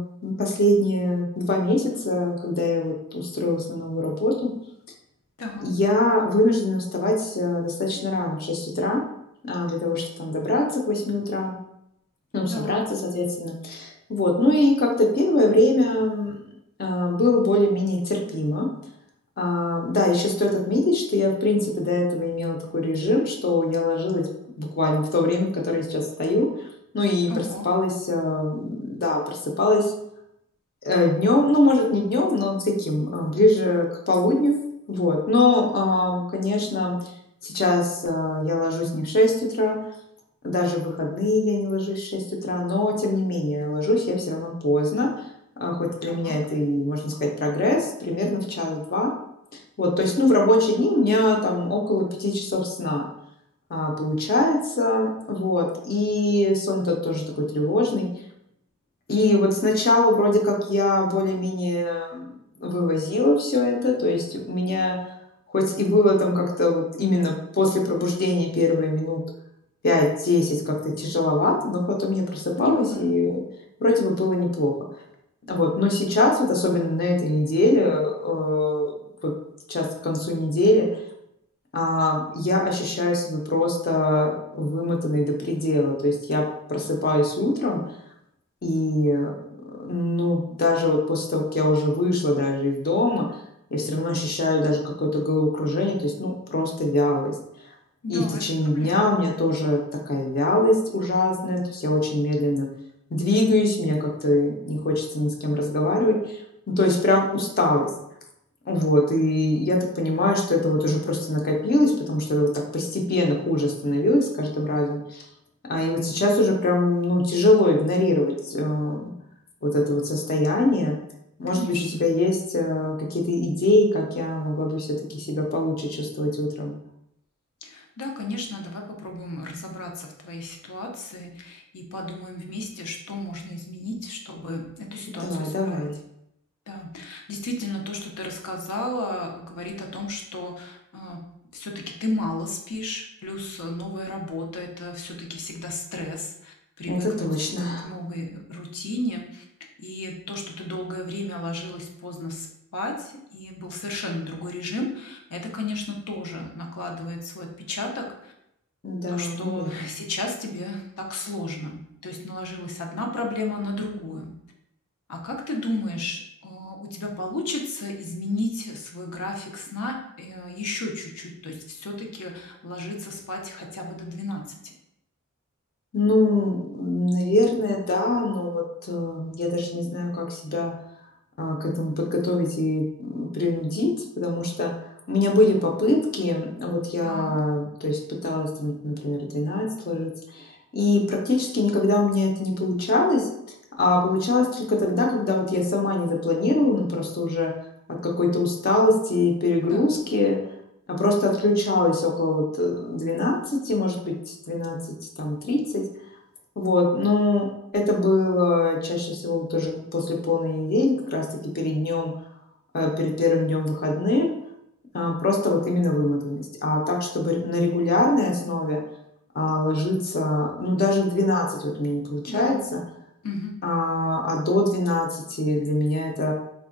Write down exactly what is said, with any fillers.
Последние два месяца, когда я вот устроилась на новую работу, Так. я вынуждена вставать, э, достаточно рано, в шесть утра, а, для того, чтобы там добраться к восьми утра, ну, Да. собраться, соответственно. Вот, ну и как-то первое время, м, а, было более-менее терпимо. А, да, еще стоит отметить, что я, в принципе, до этого имела такой режим, что я ложилась буквально в то время, в которое я сейчас встаю. Ну и Ого. просыпалась, а, да, просыпалась, э, днем, ну, может, не днем, но таким, а, ближе к полудню. Вот. Но, а, конечно, сейчас, а, я ложусь не в шесть утра, даже в выходные я не ложусь в шесть утра, но тем не менее ложусь я всё равно поздно. А, хоть для меня Так. это и, можно сказать, прогресс, примерно в час-два. Вот, то есть, ну, в рабочие дни у меня там около пяти часов сна, а, получается. Вот, и сон тот тоже такой тревожный. И вот сначала вроде как я более-менее вывозила всё это, то есть у меня хоть и было там как-то вот именно после пробуждения первые минут пять десять как-то тяжеловато, но потом я просыпалась, Понимаю. и вроде бы было неплохо. Вот, но сейчас, вот особенно на этой неделе, э, вот сейчас к концу недели, а, я ощущаю себя просто вымотанной до предела. То есть я просыпаюсь утром и, э, ну, даже вот после того, как я уже вышла даже из дома, я всё равно ощущаю даже какое-то головокружение, то есть, ну, просто вялость. И в Да, это течение дня у проблема. меня тоже такая вялость ужасная, то есть я очень медленно двигаюсь, мне как-то не хочется ни с кем разговаривать. Ну, то есть прям усталость. Вот, и я так понимаю, что это вот уже просто накопилось, потому что это вот так постепенно хуже становилось с каждым разом. А, и вот сейчас уже прям, ну, тяжело игнорировать, э, вот это вот состояние. Может быть, у Конечно. тебя есть, э, какие-то идеи, как я могла бы всё-таки себя получше чувствовать утром? Да, конечно, давай попробуем разобраться в твоей ситуации и подумаем вместе, что можно изменить, чтобы эту ситуацию Давай, давай. исправить. Да, действительно, то, что ты рассказала, говорит о том, что, а, всё-таки ты мало спишь, плюс новая работа- это всё-таки всегда стресс, Это привыкнуть точно. к новой рутине. И то, что ты долгое время ложилась поздно спать и был совершенно другой режим, это, конечно, тоже накладывает свой отпечаток. То, Да, что наверно. сейчас тебе так сложно. То есть наложилась одна проблема на другую. А как ты думаешь, а, у тебя получится изменить свой график сна, э, еще чуть-чуть? То есть всё-таки ложиться спать хотя бы до двенадцати? Ну, наверное, да, но вот, э, я даже не знаю, как себя, а, к этому подготовить и, м, принудить, потому что у меня были попытки. Вот Так. я, то есть пыталась там, например, в двенадцать ложиться, и практически никогда у меня это не получалось. А получалось только тогда, когда вот я сама не запланировала, ну, просто уже от какой-то усталости и Да. перегрузки, а просто отключалась около вот, э, двенадцати, может быть, двенадцать там тридцать. Вот, но это было чаще всего вот тоже после полной недели, как раз таки перед днем, э, перед первым днем выходным. А, просто вот именно вымотанность. А так, чтобы ре на регулярной основе, а, ложиться, ну, даже в двенадцать вот у меня не Да. получается. Мгм. А, а до двенадцати для меня это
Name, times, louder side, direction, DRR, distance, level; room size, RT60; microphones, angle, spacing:
voice 1, 0.0-4.5 5.6-9.0 9.4-11.5 12.3-12.8 13.1-16.4 16.8-18.7 19.4-24.3 24.6-26.5 26.9-29.9 30.8-34.6 34.9-36.9 37.4-39.8 40.4-45.1 45.6-49.1 49.8-53.0 53.7-58.1 59.1-65.0 65.5-69.2 69.8-73.4 73.8-74.7 75.4-78.9 79.2-79.3 79.7-80.9 81.7-86.4 86.7-87.8 88.6-89.3 89.7-93.2 93.7-97.3 98.1-99.8 100.1-102.7 103.1-106.4 106.7-107.9 108.7-115.2 115.7-119.1 119.6-121.0 121.4-126.8 135.2-136.0 146.9-147.9 158.8-160.0 175.9-180.7 181.4-190.1 190.4-190.5 190.7-193.3 193.8-197.5 198.0-200.4 200.9-205.8 206.6-211.3 211.5-212.1 212.7-214.3 214.9-218.8 219.3-222.8 223.6-226.3, left 2 dB, 40° left, 1 dB, 0.4 m, -23 dB
voice 2, 12.5-12.8 27.3-27.7 46.1-46.3 72.6-73.1 98.0-99.1 121.5-122.0 127.6-135.9 136.7-141.2 141.5-149.4 149.8-152.5 152.7-158.3 159.1-164.3 165.1-174.7 187.0-187.3 199.7-199.9 222.3-222.6 223.2-223.5, left 2 dB, 90° left, 2 dB, 0.6 m, -33 dB
3.5 x 2.1 x 2.5 m, 0.78 s
head